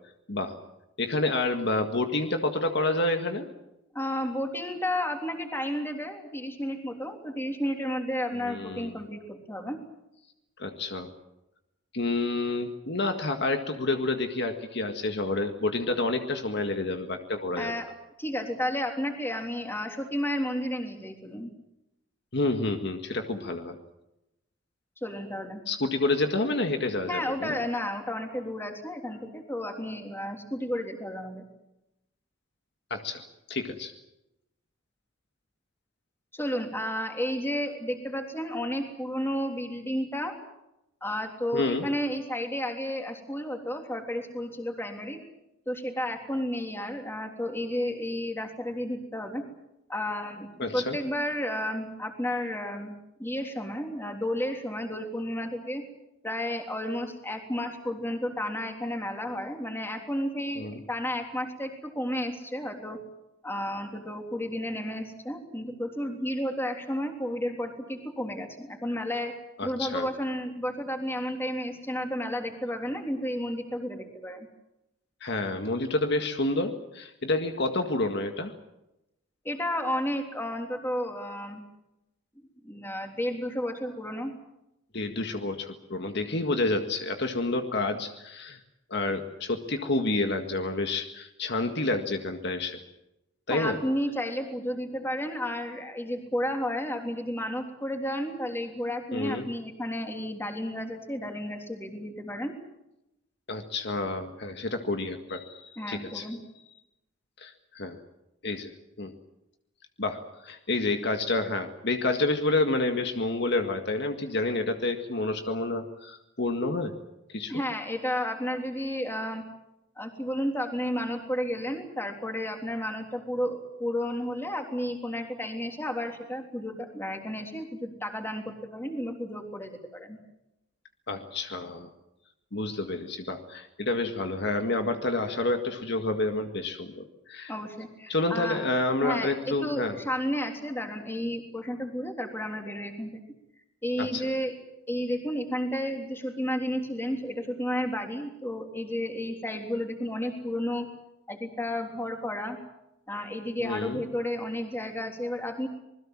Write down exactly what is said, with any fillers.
বাহ! এখানে আর বা বোটিংটা কতটা করা যায় এখানে? আহ বোটিংটা আপনাকে টাইম দেবে তিরিশ মিনিট মতো, তো তিরিশ মিনিটের মধ্যে আপনার বোটিং হুম। কমপ্লিট করতে হবে। আচ্ছা। উম না থাক, আর একটু ঘুরে ঘুরে দেখি আর কি কি আছে শহরে। বোটিংটাতে অনেকটা সময় লেগে যাবে, বাকিটা করা যাবে আহ না। ঠিক আছে, তাহলে আপনাকে আমি আহ সতী মায়ের মন্দিরে নিয়ে যাই, চলুন। হুম হুম হুম, সেটা খুব ভালো হয়। চলুন তাহলে। স্কুটি করে যেতে হবে না হেঁটে যাওয়া হ্যাঁ যাবে ওটা, ওখানে? না ওটা অনেকটা দূর আছে এখান থেকে, তো আপনি স্কুটি করে যেতে হবে আমাদের। আচ্ছা, ঠিক আছে। চলুন, আহ এই যে দেখতে পাচ্ছেন অনেক পুরনো বিল্ডিংটা, আহ তো হুম। এখানে এই সাইডে আগে স্কুল হতো, সরকারি স্কুল ছিল প্রাইমারি, তো সেটা এখন নেই আর। আহ, তো এই যে এই রাস্তাটা দিয়ে ঢুকতে হবে। আহ আচ্ছা। প্রত্যেকবার আহ, আপনার আহ, ইয়ের সময়, আহ, দোলের সময়, দোল পূর্ণিমা থেকে প্রায় অলমোস্ট এক মাস পর্যন্ত টানা এখানে মেলা হয়। মানে এখন সেই হুম। টানা এক মাসটা একটু কমে এসছে হয়তো, আহ অন্তত কুড়ি দিনে নেমে এসছে, কিন্তু প্রচুর ভিড় হতো এক সময়, কোভিড এর পর থেকে একটু কমে গেছে এখন মেলায়। আচ্ছা। দুর্ভাগ্যবশত বশত আপনি এমন টাইমে এসেছেন, হয়তো মেলা দেখতে পাবেন না, কিন্তু এই মন্দিরটা ঘুরে দেখতে পারেন। হ্যাঁ, মন্দিরটা তো বেশ সুন্দর। এটা কি কত পুরনো এটা? এটা অনেক, অন্তত আহ আহ, দেড় দুশো বছর পুরনো। দেড় দুশো বছর পুরনো, দেখেই বোঝা যাচ্ছে এত সুন্দর কাজ। আর সত্যি খুব ইয়ে লাগছে আমার, বেশ শান্তি লাগছে এখানটা এসে, তাই হ্যাঁ, না? আপনি চাইলে পুজো দিতে পারেন, আর এই যে ঘোড়া হয়, আপনি যদি মানত করে যান তাহলে এই ঘোড়া কিনে হুম। আপনি এখানে, এই ডালিম গাছ আছে, এই ডালিম গাছটা বেঁধে দিতে পারেন। আচ্ছা। হ্যাঁ, সেটা করি একবার। হ্যাঁ ঠিক আছে। করুন। হ্যাঁ, এই যে। হুম। বাহ! এই যে এই কাজটা, হ্যাঁ, এই কাজটা বেশ বলে মানে বেশ মঙ্গলের হয়, তাই না? আমি ঠিক জানি না এটাতে কি মনস্কামনা পূর্ণ হয় কিছু। হ্যাঁ, এটা আপনার যদি আহ আহ, কি বলুন তো, আপনি মানত করে গেলেন, তারপরে আপনার মানতটা পুরো পূরণ হলে আপনি কোনো একটা টাইমে এসে আবার সেটা পুজোটা, আহ, এখানে এসে কিছু টাকা দান করতে পারেন কিংবা পুজো করে যেতে পারেন। আচ্ছা, বুঝতে পেরেছি। বাহ! এটা বেশ ভালো। হ্যাঁ, আমি আবার তাহলে আসারও একটা সুযোগ হবে আমার, বেশ সুন্দর। অবশ্যই। চলুন তাহলে আহ আহ, আমরা হ্যাঁ, আরেকটু, একটু হ্যাঁ। সামনে আছে, দাঁড়ান, এই পোর্শনটা ঘুরে তারপরে আমরা বেরোই এখান থেকে। এই আচ্ছা। যে, এই দেখুন এখানটায় যে সতীমা যিনি ছিলেন, এটা সতী মায়ের বাড়ি তো। এই যে এই সাইড গুলো দেখুন অনেক পুরনো, এক একটা ঘর করা। আহ এইদিকে আরো হুম। ভেতরে অনেক জায়গা আছে, এবার আপনি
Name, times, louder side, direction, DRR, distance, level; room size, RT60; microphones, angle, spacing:
voice 1, 1.0-3.5 8.4-9.0 10.6-11.1 11.9-17.7 22.3-23.8 25.7-27.6 32.9-33.2 33.5-33.9 41.5-41.9 50.6-51.0 60.6-60.8 69.6-70.1 75.2-78.5 84.9-88.6 88.9-92.8 93.5-93.8 99.1-99.5 103.5-106.3 107.4-108.0 108.4-108.7 109.0-109.1 110.0-116.9 117.3-117.6 131.1-131.9 132.5-137.5 138.1-140.0 144.0-144.3 153.6-154.0, left 2 dB, 60° left, 6 dB, 1.9 m, -29 dB
voice 2, 3.9-9.8 17.6-17.9 18.2-21.5 25.0-25.6 27.1-31.4 36.3-40.3 41.0-45.2 45.7-49.4 49.9-50.5 50.7-55.8 56.2-63.0 63.4-69.3 69.6-74.5 79.4-81.6 82.6-84.3 93.5-102.5 105.8-106.4 117.5-119.4 120.0-130.2 137.5-138.6 139.0-143.2 143.8-144.5 144.9-150.9 151.3-152.6 153.1-155.7, equal, 10° left, 4 dB, 3.4 m, -32 dB
26.5 x 21.0 x 7.5 m, 0.89 s
head